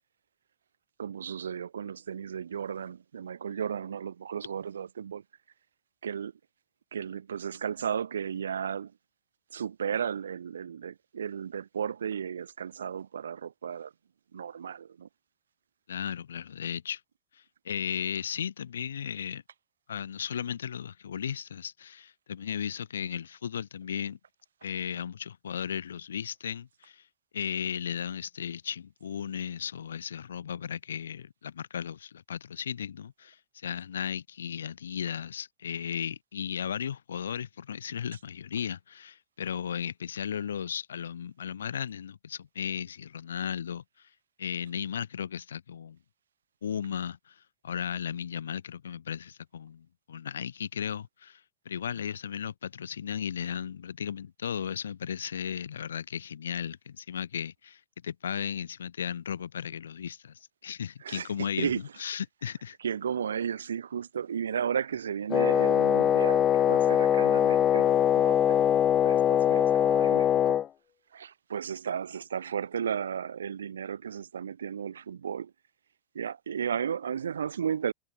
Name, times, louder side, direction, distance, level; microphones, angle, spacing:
voice 1, 1.0-5.2 6.0-6.3 6.9-8.9 9.5-13.9 14.3-15.1 61.0-61.3 61.6-61.8 62.8-70.6 71.1-75.5 76.1-77.9, right 8 dB, 70° right, 0.7 m, -34 dB
voice 2, 15.9-17.0 17.3-19.4 19.9-24.2 24.6-27.0 27.3-44.1 44.4-46.0 46.6-62.8, left 8 dB, 70° left, 0.9 m, -35 dB
Wind instrument woodwind instrument, 65.3-70.7, left 10 dB, 30° left, 0.3 m, -23 dB
figure-of-eight pair, 85°, 0 cm